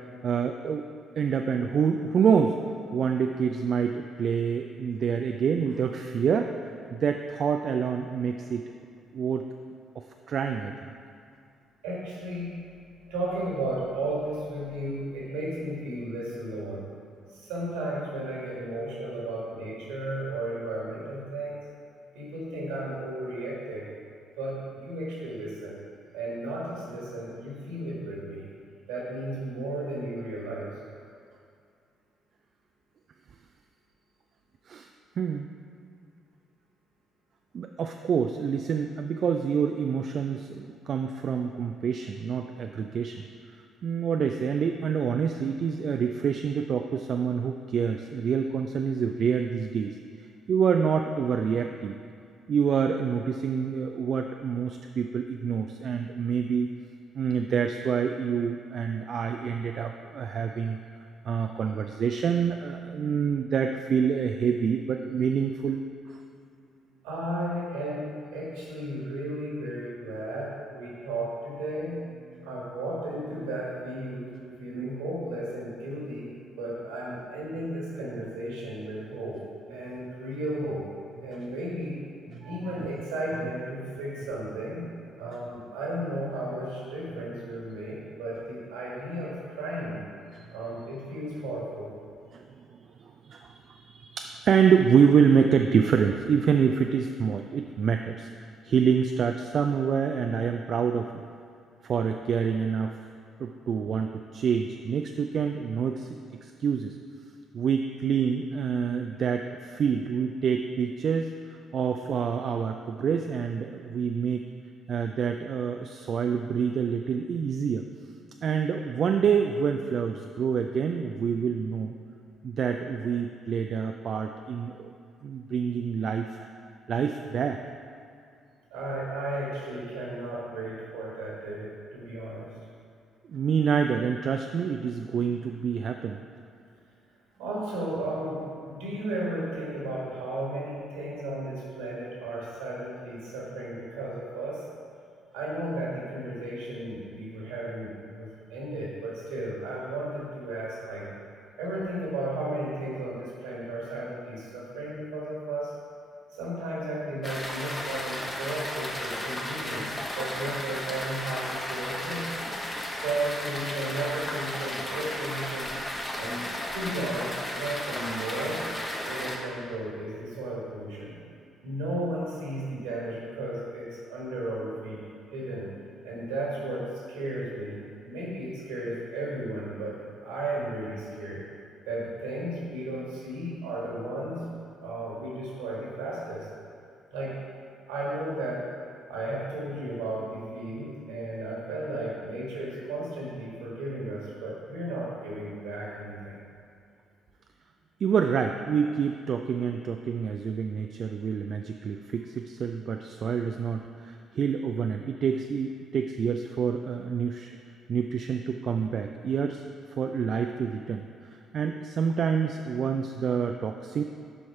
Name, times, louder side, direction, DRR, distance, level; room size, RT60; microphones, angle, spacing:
voice 1, 0.2-0.8 1.2-2.6 2.9-6.5 6.9-8.7 9.1-9.5 10.0-10.7 34.7-34.9 35.2-35.5 37.5-43.2 43.8-50.0 50.5-51.9 52.5-56.7 57.1-60.8 61.2-65.8 66.1-66.2 74.4-74.9 81.3-81.5 82.3-82.7 90.3-90.4 92.3-92.6 93.2-101.3 101.8-102.9 103.4-106.1 106.4-107.0 107.5-114.4 114.9-117.8 118.4-121.9 122.4-124.9 125.2-126.5 126.9-127.6 133.3-136.2 198.0-207.5 207.9-209.6 210.0-211.0 211.5-214.0, right 7 dB, 50° right, 5 dB, 0.3 m, -27 dB
voice 2, 11.8-12.5 13.0-16.8 17.3-21.6 22.1-23.9 24.4-25.8 26.1-28.5 28.9-30.7 67.0-72.0 72.4-74.3 74.6-79.4 79.7-80.8 81.2-82.0 82.4-84.8 85.2-90.0 90.5-91.9 128.7-132.5 137.4-144.6 145.3-151.0 151.6-155.7 156.3-162.3 163.0-165.7 166.1-168.6 169.0-171.1 171.6-175.0 175.3-175.7 176.0-179.9 180.2-181.4 181.8-184.4 184.8-186.5 187.1-187.4 187.9-188.7 189.1-196.4, right 1 dB, 70° right, -4 dB, 1.7 m, -34 dB
Little Waterfall, 157.2-169.4, left 1 dB, 20° left, 1.3 m, -34 dB
7.5 x 5.4 x 4.5 m, 2.3 s
figure-of-eight pair, 45°, 0 cm